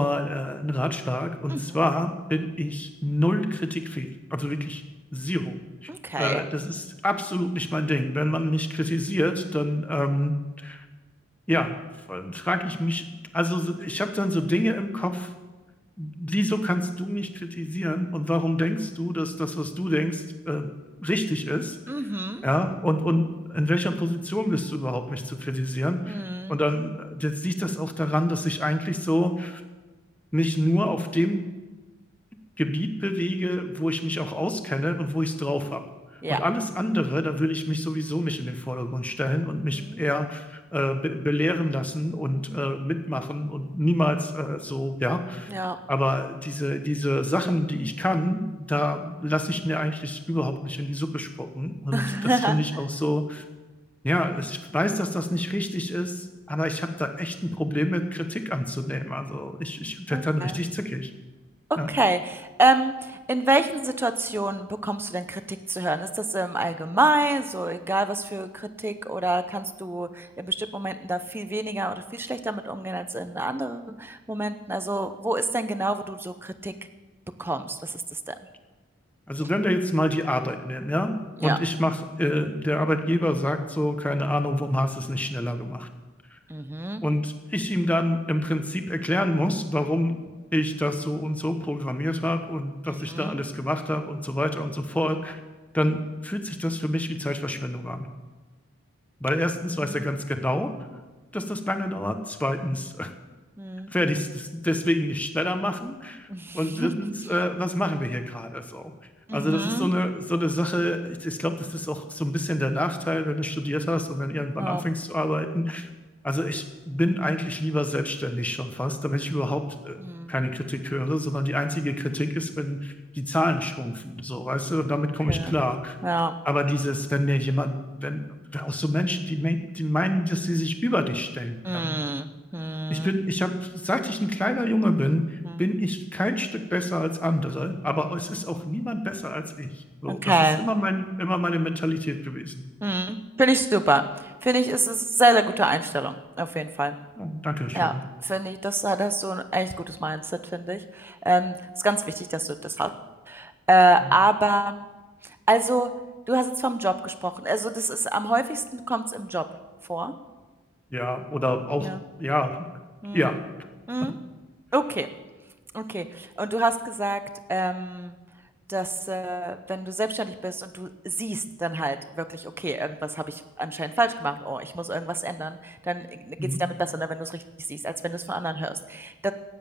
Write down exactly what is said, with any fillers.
mal, äh, 'n Ratschlag. Und Mhm. zwar bin ich null kritikfähig, also wirklich zero. Ich Okay. äh, das ist absolut nicht mein Ding. Wenn man mich kritisiert, dann, ähm, ja, f frage ich mich also, so ich habe dann so Dinge im Kopf: „Wieso kannst du mich kritisieren und warum denkst du, dass das, was du denkst, äh, richtig ist?“ Mhm. Ja, und und in welcher Position bist du überhaupt, mich zu kritisieren? Mhm. Und dann äh, jetzt liegt das auch daran, dass ich eigentlich so mich nur auf dem Gebiet bewege, wo ich mich auch auskenne und wo ich's drauf habe. Und Ja. alles andere, da würde ich mich sowieso nicht in den Vordergrund stellen und mich eher, äh, be belehren lassen und, äh, mitmachen und niemals, äh, so ja? Ja. Aber diese diese Sachen, die ich kann, da lasse ich mir eigentlich überhaupt nicht in die Suppe spucken. Und das finde ich auch so ja, ich weiß, dass das nicht richtig ist, aber ich habe da echt 'n Problem mit, Kritik anzunehmen. Also, ich ich werde dann Okay. richtig zickig. Ja. Okay. Ähm, in welchen Situationen bekommst du denn Kritik zu hören? Ist das im Allgemeinen, so egal was für Kritik, oder kannst du in bestimmten Momenten da viel weniger oder viel schlechter mit umgehen als in anderen Momenten? Also, wo ist denn genau, wo du so Kritik bekommst? Was ist das denn? Also, wenn wir jetzt mal die Arbeit nehmen, ja? Und Ja. ich mache äh, der Arbeitgeber sagt so, keine Ahnung: „Warum hast du's nicht schneller gemacht?“ Mhm. Und ich ihm dann im Prinzip erklären muss, warum ich das so und so programmiert habe und was ich da Mhm. alles gemacht habe und so weiter und so fort, dann fühlt sich das für mich wie Zeitverschwendung an. Weil erstens weiß er ganz genau, dass das lange dauert. zweitens Mhm. werde ich's des deswegen nicht schneller machen. Und drittens, äh, was machen wir hier grade so? Also, das ist so Mhm. 'ne so 'ne Sache ich ich glaube, das ist auch so 'n bisschen der Nachteil, wenn du studiert hast und dann irgendwann Ja. anfängst zu arbeiten. Also, ich bin eigentlich lieber selbstständig schon fast, damit ich überhaupt, äh, Mhm. keine Kritik höre, sondern die einzige Kritik ist, wenn die Zahlen schrumpfen, so, weißt du? Und damit komme ich Okay. klar. Ja. Aber dieses, wenn mir jemand wenn auch so Menschen, die mei die meinen, dass sie sich über dich stellen können. Mhm. Ich Mhm. bin ich habe seit ich 'n kleiner Junge bin, Mhm. bin ich kein Stück besser als andere, aber es ist auch niemand besser als ich. So, das ist Okay. immer mein immer meine Mentalität gewesen. Mhm. Finde ich super. Finde ich, ist es sehr, sehr gute Einstellung, auf jeden Fall. Oh, danke schön. Ja, finde ich, das da hast du 'n echt gutes Mindset, finde ich. Ähm, ist ganz wichtig, dass du das hast. Äh, Mhm. aber also, du hast jetzt vom Job gesprochen. Also, das ist am häufigsten kommt's im Job vor? Ja, oder auch Ja. ja, ja. Mhm. Mhm. Okay. Okay. Und du hast gesagt, ähm, dass, äh, wenn du selbstständig bist und du siehst dann halt wirklich: „Okay, irgendwas habe ich anscheinend falsch gemacht. Oh, ich muss irgendwas ändern“, dann geht's dir damit Mhm. besser, ne, wenn du's richtig siehst, als wenn du's von anderen hörst. Da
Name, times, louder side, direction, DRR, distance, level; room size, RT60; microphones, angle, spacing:
voice 1, 0.0-4.8 5.1-5.6 5.8-5.9 6.2-10.8 11.5-11.8 12.1-13.0 13.3-15.3 16.0-20.7 21.0-22.1 22.4-26.2 26.5-29.6 30.3-31.4 32.6-35.8 36.3-45.5 45.9-53.4 54.0-61.1 61.8-61.9 79.3-85.9 86.3-86.4 87.0-95.4 95.7-98.1 99.2-100.7 101.3-103.1 103.9-106.3 106.5-108.9 109.3-115.9 116.2-126.0 126.4-128.2 128.5-132.0 132.9-142.7 147.2-148.0 160.9-161.9 162.2-162.6 163.1-163.4 176.4-176.6, left 1 dB, 5° left, 6 dB, 1.0 m, -27 dB
voice 2, 1.5-1.8 5.9-6.4 21.9-22.4 26.1-26.6 36.2-36.4 39.7-40.0 42.3-42.6 45.5-45.8 51.9-52.6 60.1-60.6 61.7-76.7 77.4-78.4 81.4-81.6 86.5-87.0 92.9-93.4 99.8-100.1 103.6-103.9 106.3-106.9 109.3-109.9 114.6-114.8 120.0-120.5 125.3-125.6 126.0-126.3 131.6-133.1 135.4-135.6 140.1-140.6 142.8-147.0 147.7-147.9 148.2-152.9 153.3-154.8 155.2-155.9 156.3-159.4 159.9-160.1 161.8-162.0 163.0-163.4 163.9-164.1 164.7-165.1 165.7-167.2 167.5-168.2 168.7-177.4 177.7-179.3, right 1 dB, 10° right, 10 dB, 0.7 m, -26 dB
16.0 x 10.0 x 7.1 m, 1.2 s
head